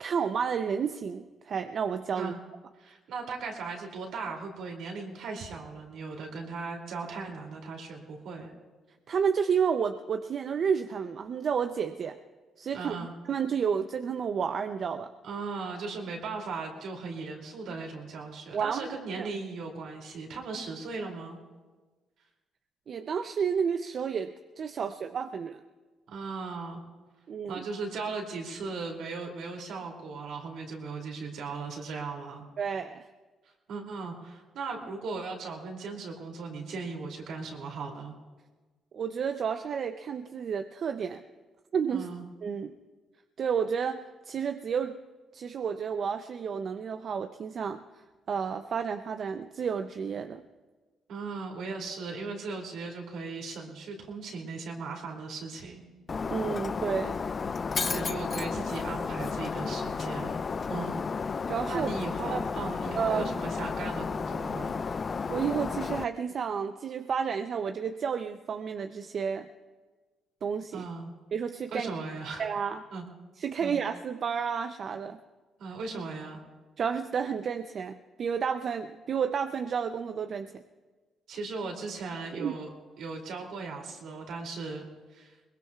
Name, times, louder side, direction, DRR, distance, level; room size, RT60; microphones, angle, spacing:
voice 1, 0.0-2.3 9.1-12.2 12.6-12.9 13.3-15.1 18.5-18.8 19.2-19.3 22.9-25.6 27.3-27.6 32.6-33.0 38.9-41.2 41.7-42.1 42.4-42.8 43.4-45.0 45.3-47.8 48.3-50.4 56.3-57.2 61.5-61.9 62.3-62.4 63.0-63.2 65.3-69.5 70.4-70.8 71.3-71.9 72.4-72.8 73.4-75.2 76.8-80.6 82.4-82.5, right 7 dB, 55° right, 8 dB, 0.5 m, -31 dB
voice 2, 2.8-8.5 12.7-13.1 15.2-21.4 26.1-26.8 27.5-32.5 33.4-38.2 41.9-42.2 51.1-55.8 57.7-61.0 61.7-64.8 70.7-71.1 71.7-72.4 72.9-73.0 73.6-73.8 75.6-76.4 81.3-82.7 83.0-85.5, right 4 dB, 80° right, 1 dB, 2.7 m, -38 dB
Shatter, 56.1-66.0, left 5 dB, 40° left, 0.4 m, -32 dB
22.0 x 20.5 x 2.4 m, 1.3 s
cardioid pair, 90°, 0 cm